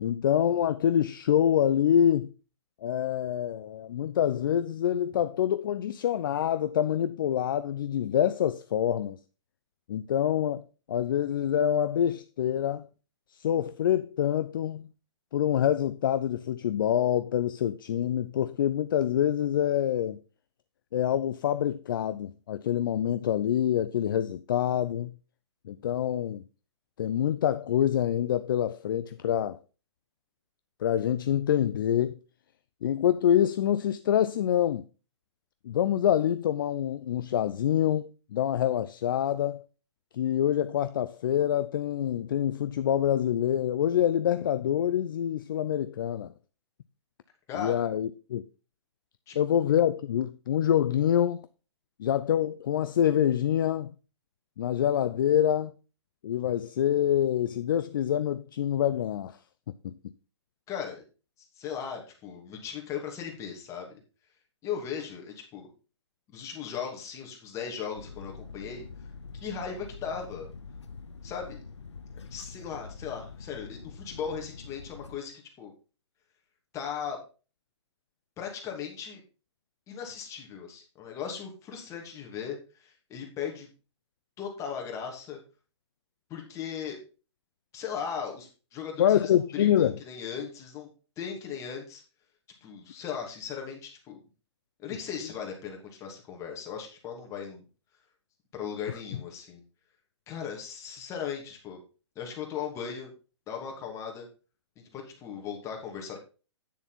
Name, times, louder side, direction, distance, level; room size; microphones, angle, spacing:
voice 1, 0.0-2.3 2.8-9.2 9.9-10.6 10.9-12.9 13.4-14.9 15.3-20.2 20.9-25.1 25.7-26.4 27.0-29.6 30.8-32.1 32.8-34.8 35.6-39.6 40.1-46.3 47.5-48.4 49.3-51.5 52.0-53.9 54.6-55.7 56.2-59.4 59.8-59.9 89.0-90.0 98.9-99.0, left 10 dB, 45° left, 0.5 m, -26 dB
voice 2, 47.5-47.9 49.3-49.4 60.7-61.0 61.5-64.0 64.6-65.7 66.3-68.9 69.4-70.5 71.2-71.6 72.3-75.7 76.7-77.2 78.4-79.2 79.9-83.7 84.4-85.4 86.3-87.0 87.7-90.9 91.2-92.0 92.6-94.2 94.8-97.6 98.5-99.6 100.3-101.8 102.2-103.1 103.5-104.3 104.8-106.2, left 7 dB, 20° left, 2.6 m, -37 dB
sound 1, 68.0-75.2, left 4 dB, 70° left, 1.0 m, -45 dB
9.5 x 6.9 x 4.2 m
figure-of-eight pair, 125°, 15 cm